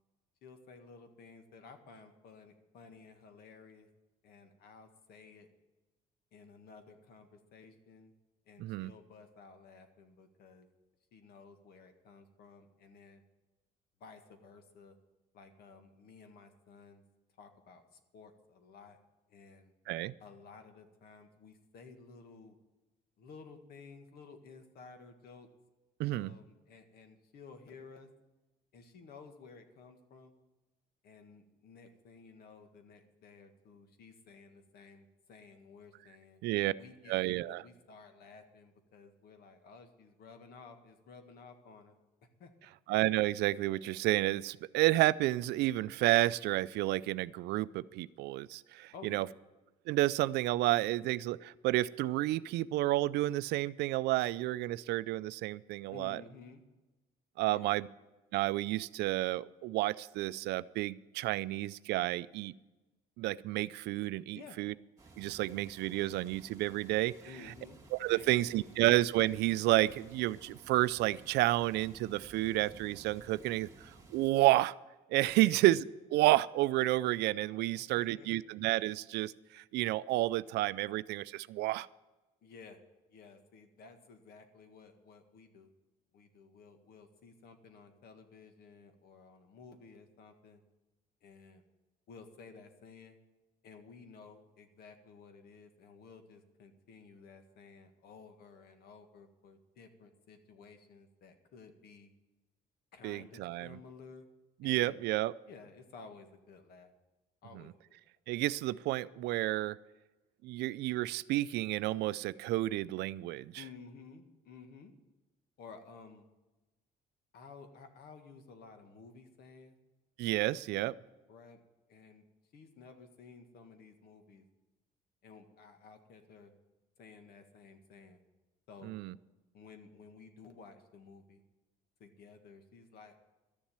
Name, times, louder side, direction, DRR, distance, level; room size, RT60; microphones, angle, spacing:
voice 1, 0.4-3.9 4.2-5.5 6.3-8.1 8.5-10.7 11.1-13.2 14.0-15.0 15.3-17.0 17.4-19.0 19.3-19.7 20.2-22.6 23.2-25.5 26.1-28.1 28.7-30.3 31.0-42.5 48.9-49.3 55.9-56.6 57.4-57.7 64.3-64.6 67.3-67.8 68.2-68.7 75.4-75.6 77.7-78.4 82.4-82.8 83.1-85.7 86.1-90.6 91.2-91.6 92.1-93.2 93.6-102.1 102.9-104.3 104.6-105.0 105.5-106.9 107.4-108.0 113.6-114.9 115.6-116.2 117.3-119.8 121.3-121.6 121.9-122.2 122.5-124.5 125.2-126.5 127.0-128.2 128.7-129.0 129.5-131.4 132.0-133.2, left 4 dB, 65° left, 7 dB, 1.8 m, -54 dB
voice 2, 8.6-8.9 19.9-20.1 26.0-26.3 36.4-36.7 37.1-37.6 42.9-49.3 49.9-56.2 57.4-57.9 58.3-62.5 63.2-64.7 65.2-67.1 67.9-73.7 74.1-74.7 75.1-75.8 76.1-81.9 103.0-103.8 104.6-105.3 108.3-109.8 110.4-113.5 120.2-120.9 128.8-129.1, right 17 dB, 80° right, 17 dB, 0.4 m, -30 dB
sound 1, 65.0-74.3, right 3 dB, 20° right, 2.5 m, -56 dB
13.0 x 7.3 x 9.5 m, 1.1 s
cardioid pair, 110°, 17 cm